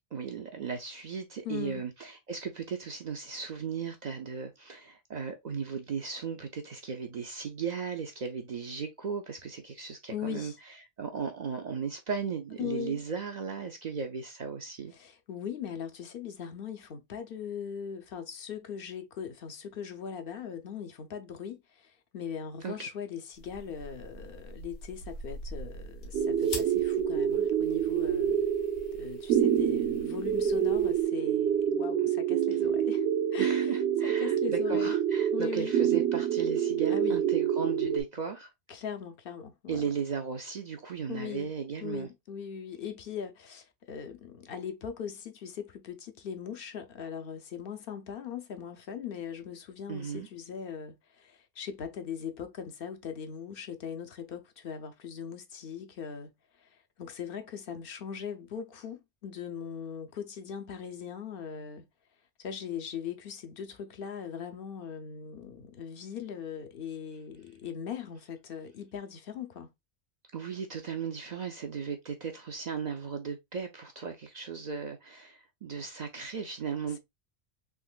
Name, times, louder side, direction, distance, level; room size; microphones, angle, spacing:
voice 1, 0.1-14.9 22.6-22.9 33.4-38.5 39.7-42.1 49.9-50.3 70.3-77.0, right 6 dB, 55° right, 0.5 m, -36 dB
voice 2, 1.4-1.9 10.1-10.6 12.6-13.0 14.9-28.5 28.9-33.1 33.3-33.8 34.0-34.9 35.3-35.7 36.9-37.2 38.7-39.8 41.1-41.5 41.8-56.3 56.6-61.9 62.4-69.7, left 7 dB, 65° left, 0.7 m, -40 dB
sound 1, 23.3-31.0, equal, 90° left, 1.4 m, -45 dB
sound 2, 26.1-38.0, right 9 dB, 80° right, 1.1 m, -27 dB
3.7 x 2.9 x 2.3 m
omnidirectional pair, 1.1 m